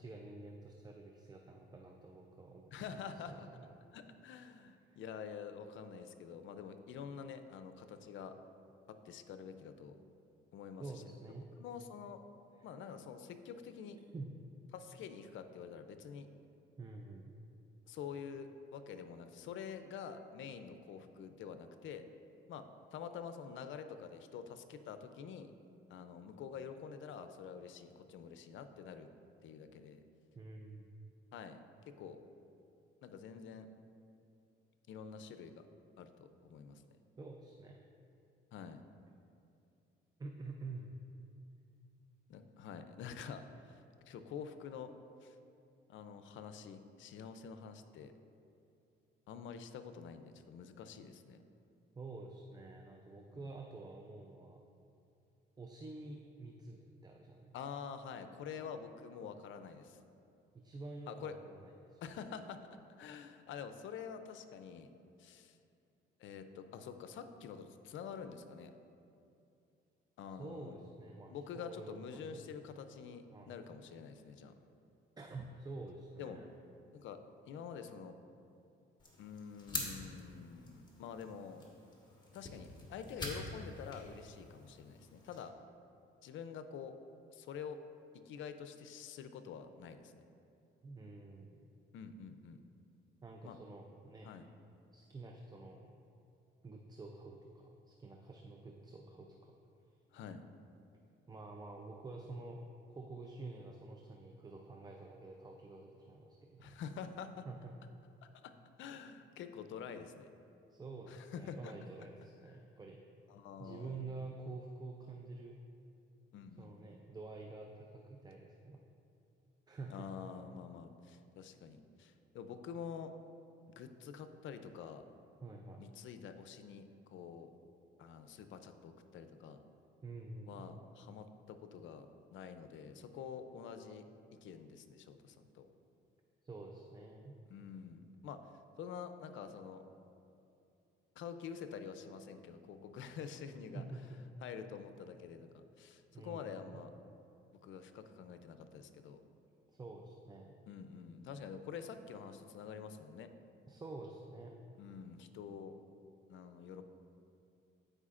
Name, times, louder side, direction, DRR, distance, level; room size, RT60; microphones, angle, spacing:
voice 1, 0.0-3.1 3.5-3.7 4.9-5.0 10.8-11.5 14.1-14.3 16.8-17.3 30.3-31.0 37.2-37.8 40.2-40.9 51.9-54.6 55.6-57.5 60.5-62.0 70.3-72.7 73.3-73.5 74.2-74.3 75.2-76.5 90.8-91.6 93.2-94.3 94.9-95.9 96.6-99.6 101.3-102.6 102.9-106.8 107.5-107.7 110.7-113.0 113.6-115.6 116.6-118.8 119.7-120.1 125.4-125.8 130.0-130.7 136.4-137.4 143.7-144.2 146.1-146.8 149.7-150.5 153.7-154.6, right 3 dB, 20° right, 2 dB, 0.5 m, -49 dB
voice 2, 2.7-3.5 3.9-8.3 8.9-9.9 10.5-11.1 11.6-12.2 12.6-14.0 14.7-16.3 17.9-22.0 22.5-25.5 25.9-29.1 29.4-30.0 31.3-32.2 33.0-33.7 34.9-35.7 36.0-37.0 38.5-38.8 42.3-44.9 45.2-45.4 45.9-48.1 49.3-51.4 53.3-53.5 57.5-60.0 61.1-61.3 62.0-64.9 65.2-65.6 66.2-68.7 70.2-70.7 71.3-74.5 76.2-76.4 76.9-77.2 77.4-78.1 79.2-81.7 82.3-85.5 86.2-86.9 87.3-87.8 88.1-90.1 91.9-92.6 93.4-93.6 94.2-94.5 100.1-100.5 106.6-107.5 108.4-108.5 108.8-110.3 111.1-111.7 113.3-114.0 116.3-116.7 119.9-123.1 123.8-125.1 125.8-127.5 128.0-129.6 130.5-134.0 134.3-135.7 137.5-138.4 138.8-139.8 141.2-143.8 144.4-146.9 147.6-149.2 150.7-153.3 154.8-155.7 156.3-156.8, left 7 dB, 75° left, 9 dB, 0.5 m, -47 dB
sound 1, 79.0-85.4, left 2 dB, 20° left, 1.5 m, -46 dB
12.5 x 5.0 x 2.5 m, 2.6 s
cardioid pair, 90°, 20 cm